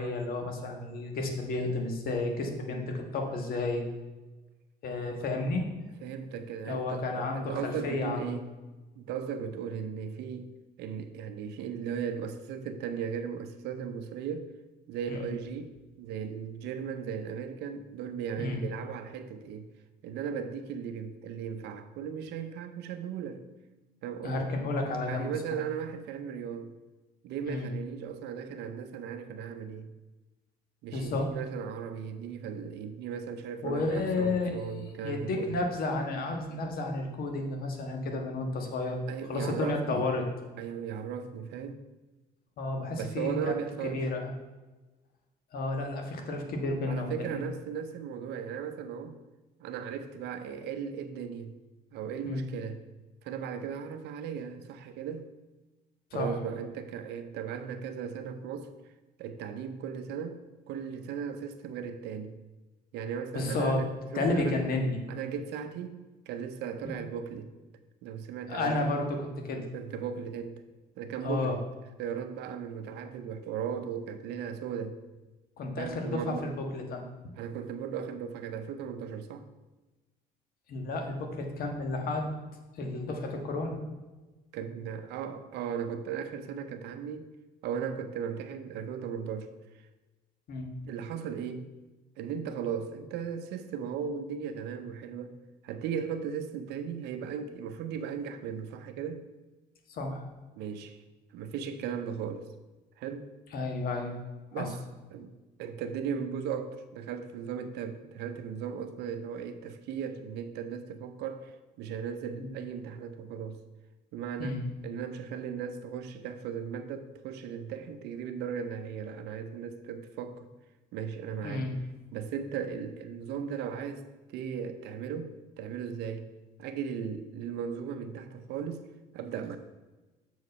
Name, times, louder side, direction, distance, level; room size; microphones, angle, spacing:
voice 1, 0.0-3.8 4.8-5.7 6.7-8.4 15.1-15.3 18.4-18.6 24.2-25.3 27.5-27.7 30.9-31.3 33.6-34.6 35.0-39.0 39.3-40.2 42.6-43.5 43.8-44.3 45.5-47.4 52.2-52.4 56.1-56.3 63.3-63.8 64.1-65.0 66.8-66.9 68.5-69.6 71.2-71.6 75.6-77.0 80.7-82.3 82.7-83.8 90.5-90.7 99.9-100.3 103.5-104.1 104.5-104.7 112.4-112.5 114.4-114.6 121.4-121.7, left 2 dB, 60° left, 1.5 m, -32 dB
voice 2, 6.0-8.4 9.0-14.5 14.9-15.7 16.0-19.7 20.0-23.4 24.0-24.5 25.0-26.7 27.2-29.9 30.8-35.6 39.1-40.1 40.6-41.8 42.9-44.1 46.8-49.2 49.6-51.6 51.9-52.8 53.2-55.3 56.1-58.7 59.2-60.4 60.7-62.4 62.9-64.6 65.1-67.5 68.0-68.9 69.7-70.6 71.0-71.7 72.0-75.0 75.8-76.5 77.4-79.5 84.5-87.3 87.6-89.5 89.7-89.9 90.8-91.7 92.2-95.4 95.6-99.2 100.6-101.0 101.3-102.5 103.0-103.3 104.5-104.8 105.1-105.3 105.6-113.6 114.1-114.6 114.8-120.5 120.9-121.7 122.1-124.0 124.3-126.3 126.6-128.8 129.1-129.6, right 7 dB, 85° right, 0.7 m, -37 dB
7.2 x 4.8 x 5.4 m
cardioid pair, 110°, 17 cm